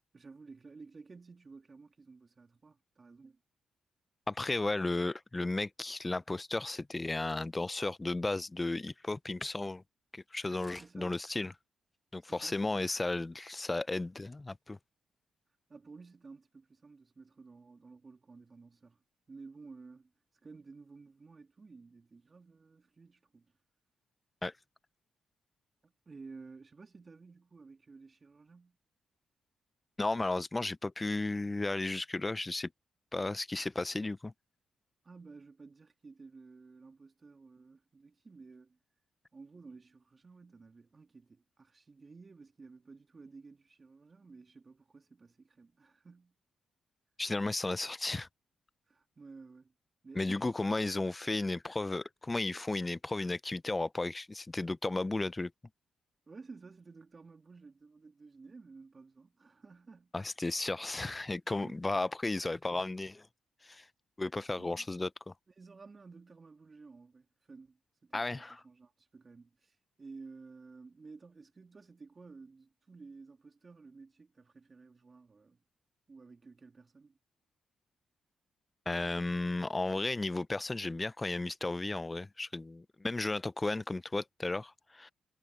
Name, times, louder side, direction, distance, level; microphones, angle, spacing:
voice 1, 0.1-3.4 10.6-11.2 12.3-12.9 15.7-19.0 19.3-20.1 20.4-23.5 25.8-28.8 35.0-38.8 39.3-46.3 48.9-49.7 50.0-50.9 56.3-60.1 61.4-62.1 64.5-64.9 65.5-75.6 76.1-77.2, right 4 dB, 40° right, 3.1 m, -54 dB
voice 2, 4.3-9.8 10.1-11.5 12.1-14.8 24.4-24.5 30.0-32.7 33.1-34.3 47.2-48.3 50.1-55.5 60.1-63.3 63.6-63.9 64.2-65.3 68.1-68.5 78.9-85.1, left 2 dB, 25° left, 0.9 m, -34 dB
sound 1, 10.1-10.3 10.5-11.0 11.5-11.6 11.9-12.0 12.2-12.3 12.9-13.0, equal, ahead, 2.5 m, -56 dB
supercardioid pair, 50°, 0 cm